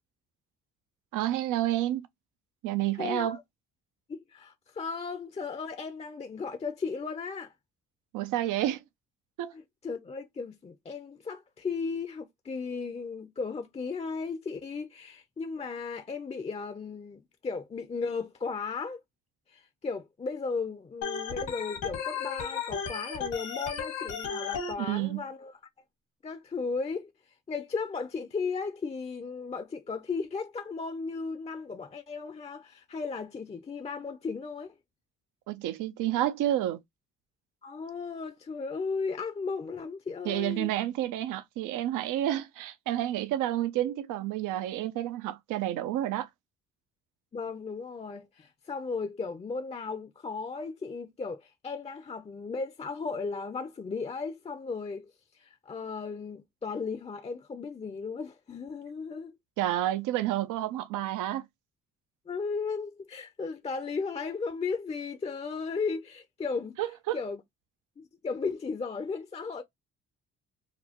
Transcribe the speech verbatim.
Ờ, hello em, dạo này khỏe Hello. không? Không, trời ơi em đang định gọi cho chị luôn á. Ủa sao vậy? Trời ơi kiểu em sắp thi học kỳ của học kỳ hai chị. Nhưng mà em bị um, kiểu bị ngợp quá. Kiểu bây giờ ừm, bây giờ kiểu cấp ba có quá là nhiều môn đó chị, nào là toán, Ừ. văn, các thứ ấy. Ngày trước bọn chị thi ấy thì bọn chị có thi hết các môn như năm của bọn em không ha? Hay là chị chỉ thi ba môn chính thôi? Ủa chị phải thi hết chứ. Ồ, trời ơi, ác mộng lắm chị Chị lần ơi. này em thi đại học thì em hãy em hãy nghĩ tới ba môn chính chứ còn bây giờ thì em phải học cho đầy đủ rồi đó. Vâng, đúng rồi. Xong rồi kiểu môn nào cũng khó ấy chị. Kiểu em đang học bên xã hội là văn sử địa ấy. Xong rồi ờ, toán lý hóa em không biết gì luôn. Trời ơi, chứ bình thường cô không học bài hả? Toán lý hóa em không biết gì, trời ơi. Kiểu kiểu kiểu mình chỉ giỏi bên xã hội.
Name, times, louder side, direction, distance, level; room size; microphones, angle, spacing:
voice 1, 1.1-2.1 2.6-3.4 8.1-8.8 9.4-9.5 24.8-25.2 35.5-36.8 40.3-46.3 59.6-61.5 66.8-67.2, right 13 dB, 85° right, 0.5 m, -30 dB
voice 2, 3.0-3.4 4.1-7.5 9.5-19.0 19.5-25.5 26.2-27.1 27.5-34.8 37.6-40.7 47.3-55.1 55.4-59.4 62.3-66.8 67.1-67.4 68.0-69.6, left 4 dB, 20° left, 0.4 m, -35 dB
Organ, 21.0-24.7, left 6 dB, 85° left, 1.6 m, -34 dB
4.0 x 2.2 x 2.8 m
cardioid pair, 90°, 30 cm